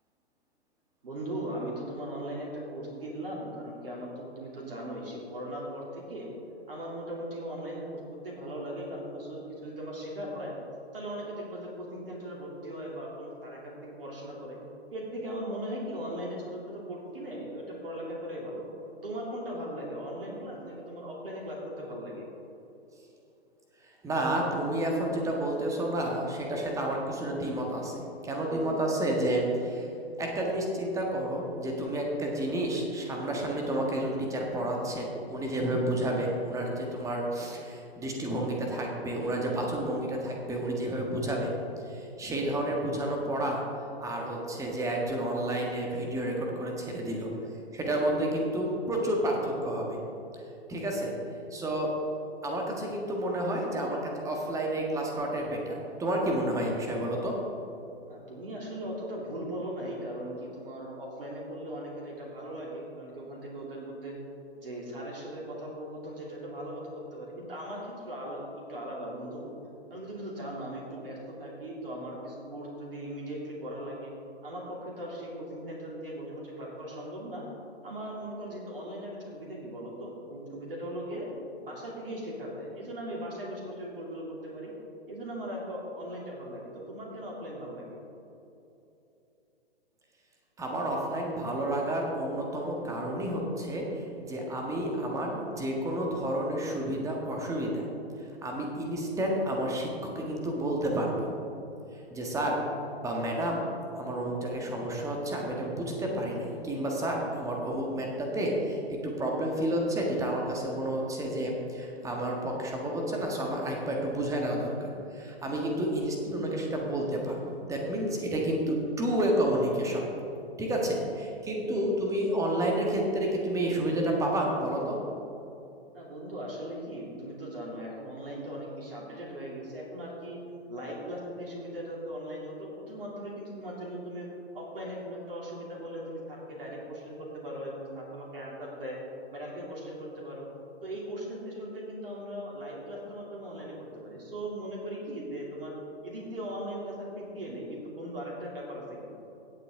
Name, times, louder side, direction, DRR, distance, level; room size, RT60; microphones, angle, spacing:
voice 1, 1.0-6.3 6.7-10.5 10.9-14.6 14.9-18.6 19.0-22.3 58.1-64.2 64.6-69.5 69.9-74.1 74.4-77.5 77.8-81.3 81.6-84.7 85.1-87.9 125.9-130.4 130.7-134.3 134.5-139.0 139.3-140.5 140.8-145.7 146.0-149.1, right 1 dB, 60° right, -3 dB, 2.9 m, -39 dB
voice 2, 23.8-29.9 30.2-41.6 41.8-43.6 44.0-47.3 47.7-50.0 50.7-51.1 51.5-51.9 52.4-57.4 90.6-97.9 98.4-101.3 102.1-102.6 103.0-103.7 103.9-120.1 120.6-125.0, right 1 dB, 10° right, 0 dB, 1.5 m, -30 dB
17.0 x 7.6 x 3.7 m, 2.8 s
figure-of-eight pair, 120°, 33 cm